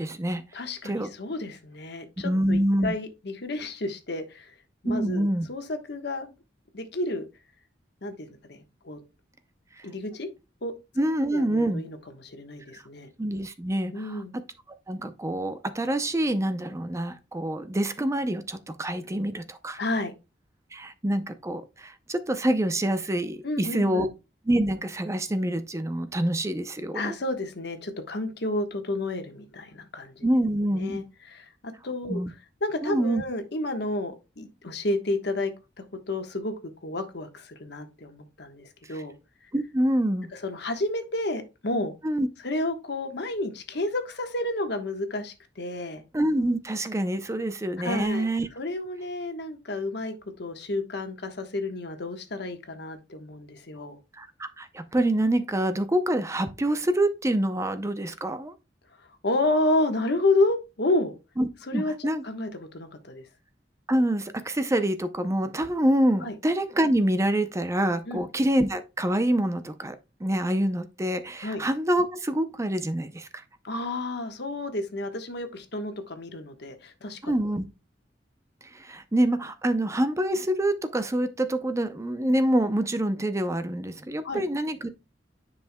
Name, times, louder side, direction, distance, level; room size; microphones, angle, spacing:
voice 1, 0.0-0.4 0.8-1.1 2.2-3.0 4.8-5.5 9.8-9.9 11.0-11.8 12.7-12.8 13.2-14.2 14.9-19.8 20.7-24.1 24.5-27.2 30.2-31.0 32.1-32.3 32.8-33.2 38.9-39.0 39.5-40.3 42.0-42.3 46.1-48.5 54.1-58.5 61.4-62.2 63.9-73.4 77.2-77.6 78.6-84.9, right 1 dB, 15° right, 0.5 m, -26 dB
voice 2, 0.5-4.6 4.8-6.3 6.7-7.3 8.0-8.6 8.8-9.0 9.8-10.3 10.6-10.7 11.3-11.5 11.7-13.1 13.9-14.3 19.8-20.1 23.4-24.1 26.9-30.3 30.7-32.3 32.6-36.5 36.8-39.1 40.3-41.9 42.4-46.0 47.8-48.3 48.5-54.0 59.2-61.1 61.6-63.3 66.2-66.4 68.1-68.2 71.4-71.6 73.6-77.3 84.2-84.4, left 2 dB, 65° left, 1.2 m, -30 dB
10.0 x 5.5 x 2.2 m
head